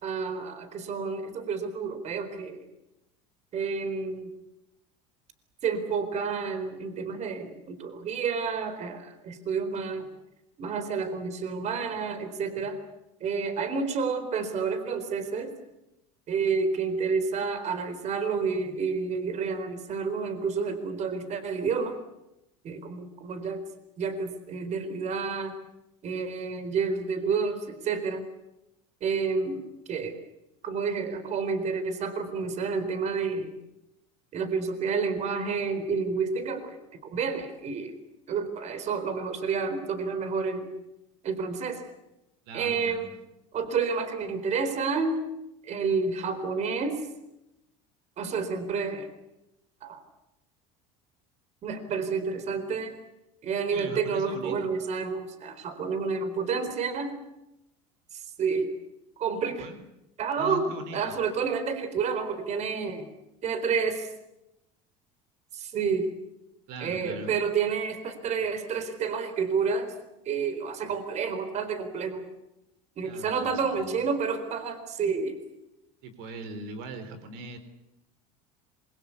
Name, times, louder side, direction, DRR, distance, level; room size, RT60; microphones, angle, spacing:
voice 1, 0.0-2.6 3.5-4.3 5.6-10.1 10.6-12.8 13.2-15.5 16.3-22.0 22.6-23.6 24.0-25.6 26.0-28.3 29.0-29.6 29.9-30.2 30.6-33.5 34.3-36.8 37.0-37.9 38.3-40.7 41.2-41.8 42.5-43.1 43.5-45.2 45.6-47.1 48.2-49.1 49.8-50.0 51.6-52.9 53.4-57.2 58.1-58.7 59.2-59.7 60.2-60.7 60.9-63.1 63.4-64.1 65.5-66.1 66.8-69.9 70.3-72.3 73.0-75.4, right 5 dB, 45° right, 11 dB, 4.1 m, -29 dB
voice 2, 42.5-43.1 53.7-54.7 59.6-59.8 60.4-61.2 66.7-67.3 73.0-74.0 76.0-77.6, right 2 dB, 70° right, 10 dB, 4.1 m, -41 dB
27.0 x 22.5 x 8.4 m, 0.89 s
supercardioid pair, 105°, 16 cm